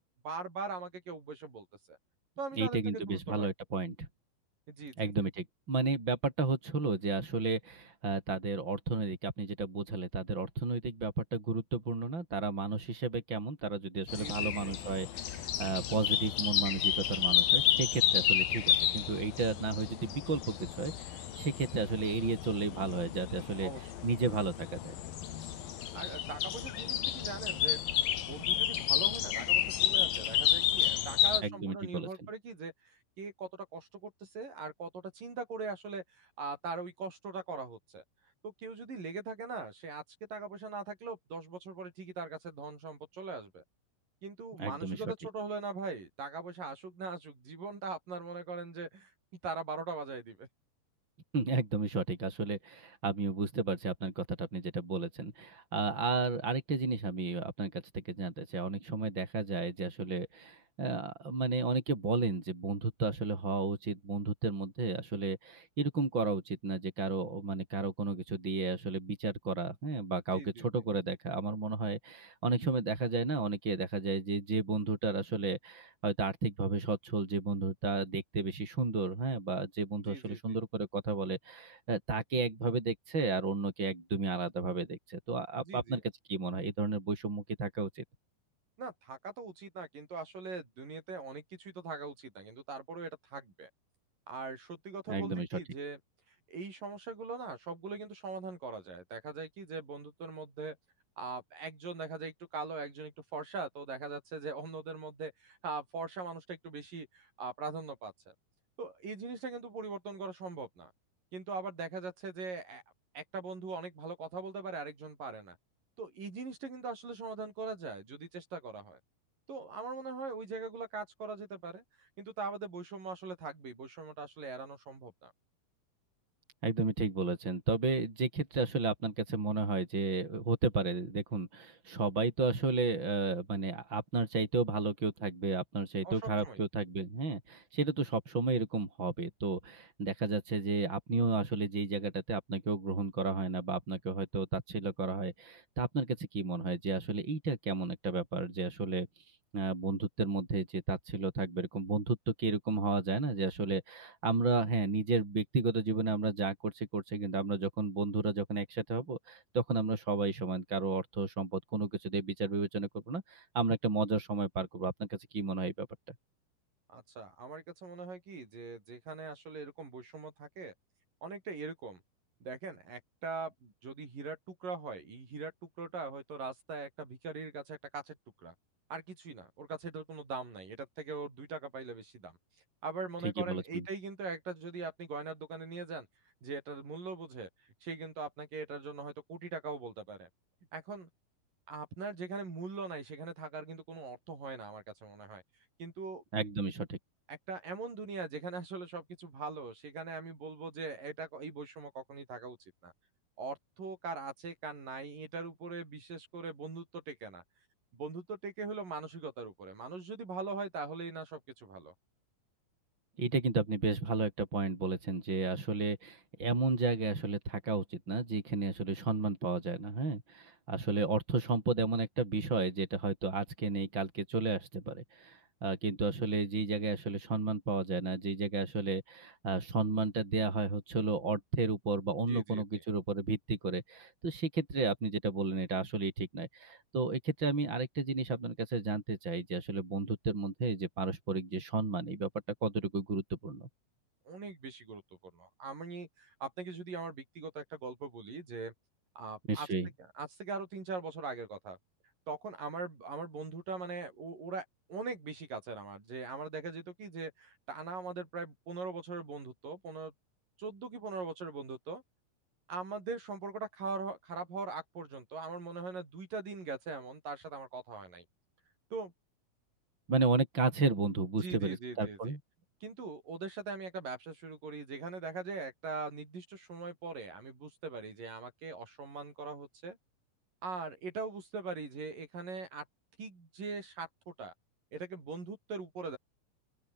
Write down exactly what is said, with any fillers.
বারবার আমাকে কেউ বসে বলতেছে। তো আমি এইটা তাদের থেকে কিন্তু বেশ দূরত্ব ভালো একটা রাখবো। পয়েন্ট। জি, জি, জি। একদমই ঠিক। মানে ব্যাপারটা হচ্ছে হলো যে আসলে আ তাদের অর্থনৈতিক আপনি যেটা বোঝালেন, তাদের অর্থনৈতিক ব্যাপারটা গুরুত্বপূর্ণ না। তারা মানুষ হিসেবে কেমন, তারা যদি আসলে ভালো মানুষ হয়, আ পজিটিভ মন মানসিকতার মানুষ হয়, সেক্ষেত্রে আসলে ঠিক আছে। কিন্তু এইটা না হয়ে যদি বিকল্প কিছু হয়, সেক্ষেত্রে আসলে এড়িয়ে চললেই ভালো হয়। যাতে আসলে অবশ্যই। নিজে ভালো থাকা যায়। আর টাকা-পয়সার জিনিসটা কি জানেন? যে বন্ধু যদি ভালো হয় না, টাকা-পয়সা চলে আসে। দেখা যায় কি? টাকা একদমই সম্পূর্ণ ঠিক নির্ভর বলেছেন। করে কি? যে কে কতটা কষ্ট করতেছে আর কতটা চিন্তা করে আসলে আ তার ওই কষ্টটা করা হচ্ছে। তো কেউ যদি লেগে থাকে না? সে আজকে টাকা-পয়সা না থাকলেও দশ বছর পরে ঠিকই তার কাছে ধন-সম্পদ চলে আসবে। কিন্তু একদমই মানসিকতা সঠিক। ছোট হলে না ভাই, টাকা-পয়সা আসুক না আসুক, জীবনটা আপনার মনে করেন যে তারা বারো টা বাজায় দিবে। হুম, একদমই সঠিক। আসলে আমিও বুঝতে পারছি আপনার কথাটা আপনি যেটা বলেছেন। আ আর আরেকটা জিনিস আমি আপনার কাছ থেকে জানতে চাই। অনেক সময় দেখা যায় যে আসলে আ মানে অনেকে বলেন যে বন্ধুত্ব আসলে হওয়া উচিত। বন্ধুত্বের মধ্যে আসলে এরকম করা উচিত না যে কারো মানে কারো কোনো কিছু দিয়ে আসলে বিচার করা, হ্যাঁ? বা জি, কাউকে জি, ছোট জি। করে দেখা। আমার মনে হয় অনেক সময় দেখা যায় না? অনেকে দেখা যায় যে, যে বন্ধুটার আসলে হয়তো আর্থিকভাবে সচ্ছল, যে বন্ধুটা দেখতে বেশি সুন্দর, হ্যাঁ? বা যে বন্ধু জি, জি, আসলে জি। সুন্দর করে কথা বলে, অ্যা তাকে একভাবে দেখছে আর অন্যকে একদমই আলাদাভাবে দেখছে। তো আপ জি, জি। আপনার কাছে কি মনে হয়? এই ধরনের বৈষম্য কি থাকা উচিত? না, থাকা তো উচিত না। কিন্তু আসলে দুনিয়াতে অনেক কিছুই তো থাকা উচিত না। কিন্তু তারপরেও এটা থাকবে। আর সত্যি কথা বলতে একদমই কি সঠিক। যে, এই সমস্যাগুলো না সবগুলো কিন্তু সমাধান করা যায়। দেখা যায় কি যে বন্ধুত্বের মধ্যে আ একজন দেখা যায় একটু কালো, একজন একটু ফর্সা। তো দেখা যাচ্ছে যে অন্যদের মধ্যে আ ফর্সা মানুষটা একটু বেশি আ প্রাধান্য পাচ্ছে। তো এই জিনিসটা কিন্তু পরিবর্তন করা সম্ভব না। কিন্তু আবার দেখা যাচ্ছে যে এ একটা বন্ধু অনেক ভালো কথা বলতে পারে, আরেকজন পারে না। তো এই জিনিসটা কিন্তু আসলে সমাধান করা যায় যদি চেষ্টা করা হয়। তো আমার মনে হয় ওই জায়গাগুলো কাজ করা যেতে পারে। কিন্তু তা বাদে বৈষম্য আসলে থাকবেই। বৈষম্যটা আসলে এড়ানো সম্ভব না। একদমই ঠিক বলেছেন। তবে যে ক্ষেত্রে আসলে আপনার কাছে মনে হয় যে হতে পারে, দেখুন সবাই তো আসলে আ মানে আপনার চাইতেও ভালো কেউ থাকবে, আপনার ও চাইতেও খারাপ সবসময়ই। কেউ থাকবে, হ্যাঁ? সেটা তো সবসময় এরকম হবে। তো দেখা যাচ্ছে যে আপনিও আসলে যেই জায়গাটাতে আপনাকেও গ্রহণ করা হয় না বা আপনাকে হয়তো তাচ্ছিল্য করা হয়। তা আপনার কাছে কি মনে হয় যে আসলে এইটা কেমন একটা ব্যাপার যে আসলে আ বন্ধুত্বের মধ্যে যে তাচ্ছিল্য থাকবে, এরকম বন্ধুত্ব কি এরকম হওয়া যায় না? যে আসলে আমরা হ্যাঁ, নিজের ব্যক্তিগত জীবনে আমরা যা করছি, করছি। কিন্তু আমরা যখন বন্ধুরা যখন একসাথে হব, তখন আমরা সবাই সমান। কারো অর্থ, সম্পদ কোনো কিছু দিয়ে বিচার বিবেচনা করব না। আমরা একটা মজার সময় পার করব। আপনার কাছে কি মনে হয় এই ব্যাপারটা? আচ্ছা, আমার কাছে মনে হয় কি যে যেখানে আসলে এরকম বৈষম্য থাকে, অনেকটা এরকম। দেখেন একটা যদি হীরার টুকরা হয়, এই হীরার টুকরোটা হয়তো রাস্তায় একটা ভিখারির কাছে একটা কাঁচের টুকরা। আর কিছুই না। ওর কাছে এটার কোনো দাম নাই। এটার থেকে ওর ৳দুই টাকা পাইলে বেশি দাম। আবার মনে ঠিকই করেন বলেছেন। এইটাই কিন্তু একটা যদি আপনি গয়নার দোকানে নিয়ে যান, যে এটার মূল্য বুঝে, সে কিন্তু আপনাকে এটার জন্য হয়তো কোটি টাকাও বলতে পারে। এখন আপনার যেখানে মূল্য নাই সেখানে থাকার কিন্তু কোনো অর্থ হয় না আমার কাছে মনে হয়। কিন্তু একদমই সঠিক। একটা এমন দুনিয়া যেখানে আসলে সবকিছু ভালো, সেখানে আমি বলব যে এটা ক এই বৈষম্য কখনোই থাকা উচিত না। অর্থ কার আছে কার নাই এটার উপরে বিশেষ করে বন্ধুত্ব টেকে না। বন্ধুত্ব টেকে হলো মানসিকতার উপরে। মানুষ যদি ভালো হয় তাহলেই না সবকিছু ভালো। এইটা কিন্তু আপনি বেশ ভালো একটা পয়েন্ট বলেছেন যে, আসলে এমন জায়গায় আসলে থাকা উচিত না, যেখানে আসলে সম্মান পাওয়া যায় না, হ্যাঁ? আসলে অর্থ সম্পদ এমন একটা বিষয় যেটা হয়তো আজকে নেই, কালকে চলে আসতে পারে। আ কিন্তু আসলে যেই জায়গায় আসলে সম্মান পাওয়া যায় না, যেই জায়গায় আসলে আ সম্মানটা দেয়া হয় হচ্ছে হলো অর্থের উপর বা জি, অন্য জি, কোনো জি। কিছুর উপরে ভিত্তি করে। তো সেক্ষেত্রে আপনি যেটা বললেন এটা আসলেই ঠিক নয়। তো এক্ষেত্রে আমি আরেকটা জিনিস আপনার কাছে জানতে চাই যে আসলে বন্ধুত্বের মধ্যে যে পারস্পরিক যে সম্মান এই ব্যাপারটা কতটুকু গুরুত্বপূর্ণ? অনেক বেশি গুরুত্বপূর্ণ। আমি আপনাকে যদি আমার ব্যক্তিগত একটা গল্প বলি যে, আ আজ নিশ্চয়ই। থেকে আজ থেকে আরো তিন চার বছর আগের কথা। তখন আমার আমার বন্ধুটা মানে ও ওরা অনেক বেশি কাছের আমার। যে আমার দেখা যেত কি যে টানা আমাদের প্রায় পনেরো বছরের বন্ধুত্ব। পনেরো চৌদ্দ কি পনেরো বছরের বন্ধুত্ব। আমাদের সম্পর্কটা খাওয়ার হ খারাপ হওয়ার আগ পর্যন্ত আমার মনে হয় না দুই টা দিন গেছে এমন তার সাথে আমার কথা হয় নাই। তো মানে অনেক কাছের বন্ধু জি, বুঝতে জি, পেরেছি। জি, জি, জি। তারপরে? কিন্তু ওদের সাথে আমি একটা ব্যবসা শুরু করি যেখানে দেখা যায় একটা নির্দিষ্ট সময় পরে আমি বুঝতে পারি যে আমাকে অসম্মান করা হচ্ছে। আর এটাও বুঝতে পারি যে এখানে আর্থিক যে স্বার্থটা এটাকে বন্ধুত্বের উপরে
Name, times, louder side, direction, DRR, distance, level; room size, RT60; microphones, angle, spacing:
voice 1, 0.2-2.0 2.4-3.5 4.7-5.1 14.2-14.9 23.6-23.9 25.8-27.8 28.3-38.0 38.4-40.0 40.3-43.6 44.2-49.1 49.4-50.5 70.3-70.7 80.1-80.6 85.6-86.0 88.8-93.7 94.3-96.0 96.5-100.8 101.2-108.1 108.8-110.9 111.3-112.8 113.1-115.6 116.0-119.0 119.5-125.3 136.0-136.6 166.9-170.7 171.2-172.0 172.4-175.5 175.8-178.2 178.4-178.5 178.9-182.4 182.8-186.1 186.4-187.5 187.8-190.3 190.7-191.1 191.7-195.4 195.8-196.2 197.3-202.6 202.8-202.9 203.4-207.4 207.9-211.9 232.3-232.8 244.3-245.0 245.3-248.7 249.2-249.7 250.2-251.8 252.3-254.6 254.9-260.1 260.6-262.0 262.7-268.2 268.9-269.1 271.4-272.3 272.8-280.0 280.6-282.9 283.2-284.5 284.9-286.2, right 4 dB, 70° right, 7.9 m, -41 dB
voice 2, 2.6-4.0 5.0-23.7 24.0-24.9 31.4-32.1 44.6-45.1 51.3-86.0 86.3-88.0 95.1-95.6 126.6-149.1 149.5-165.9 183.2-183.8 196.3-197.0 213.2-242.3 242.6-243.7 249.5-249.9 270.1-272.4, right 3 dB, 30° right, 6.1 m, -33 dB
sound 1, 14.1-31.4, left 11 dB, 85° left, 3.5 m, -31 dB
open air
omnidirectional pair, 4.0 m